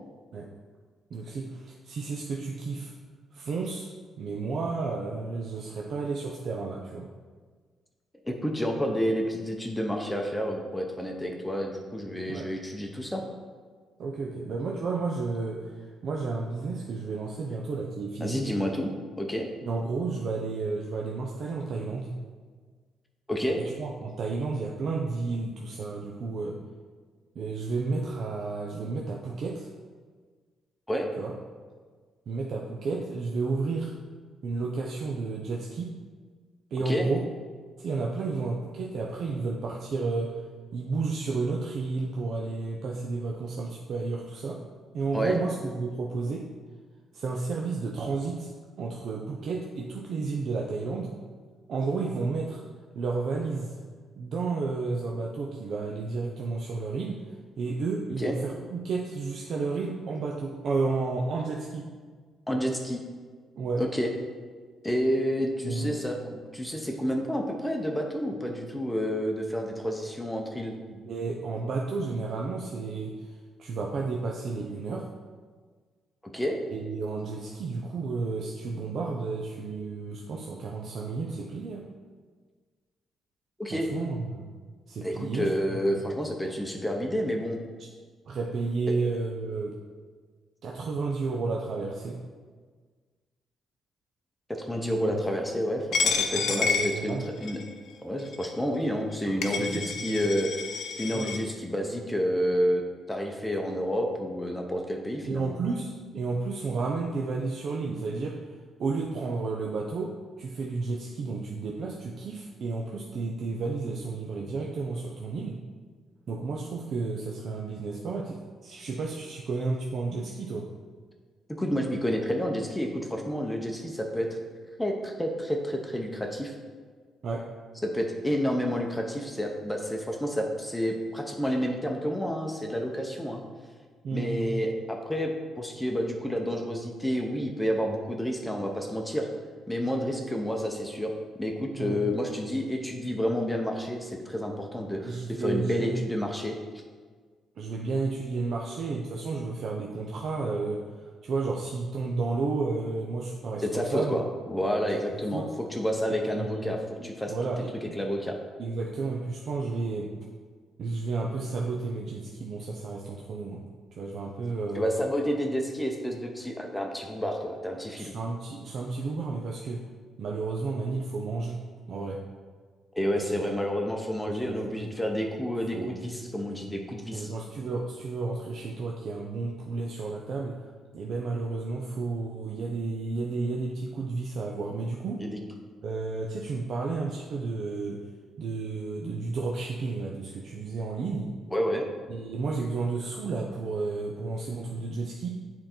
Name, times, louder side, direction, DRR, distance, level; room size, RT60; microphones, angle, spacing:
voice 1, 1.1-2.9 3.3-3.9 4.2-7.1 12.3-12.5 14.0-15.8 16.0-18.5 19.6-22.1 23.6-26.6 27.3-29.7 31.2-31.3 32.3-33.9 34.4-35.9 36.7-37.2 37.8-40.4 40.7-44.6 44.9-46.5 47.1-48.5 48.8-51.1 51.7-52.6 52.9-53.7 54.2-57.2 57.6-62.0 63.6-63.8 65.6-66.0 70.9-73.3 73.6-75.1 76.7-81.9 83.7-84.5 84.9-86.0 87.8-87.9 88.3-89.8 90.6-92.2 95.0-95.1 96.3-97.3 99.3-100.3 101.1-101.3 105.3-108.4 108.8-115.6 116.3-120.7 127.2-127.5 134.0-134.5 141.8-142.0 145.0-146.0 147.6-150.8 151.2-154.2 155.3-155.5 156.1-156.7 157.0-158.0 158.6-160.1 160.8-163.7 164.0-164.9 168.0-169.8 170.2-171.6 171.9-172.2 173.2-173.3 174.3-175.0 175.7-176.0 177.1-180.6 180.9-185.2 185.8-188.0 188.4-191.3 192.1-195.3, right 4 dB, 60° right, -1 dB, 0.6 m, -32 dB
voice 2, 8.2-13.2 18.2-18.9 19.2-19.5 23.3-23.6 30.9-31.1 36.9-37.1 45.1-45.4 58.2-58.3 62.5-63.0 63.8-64.1 64.8-70.7 76.3-76.6 83.6-83.9 85.0-87.6 94.6-97.6 98.0-100.5 101.0-102.8 103.1-105.5 121.6-124.3 124.8-126.6 127.8-133.4 134.1-135.3 135.6-139.3 139.7-141.1 141.4-146.6 153.6-154.2 154.5-155.4 155.7-157.3 157.9-158.4 164.7-168.1 172.9-177.3 185.2-185.4 191.5-191.9, equal, 10° left, 2 dB, 0.8 m, -29 dB
Coin (dropping), 95.9-97.7 98.3-98.5 99.1-99.2 99.4-101.4, left 6 dB, 70° left, 0.7 m, -29 dB
7.7 x 3.8 x 4.4 m, 1.5 s
cardioid pair, 90°, 0 cm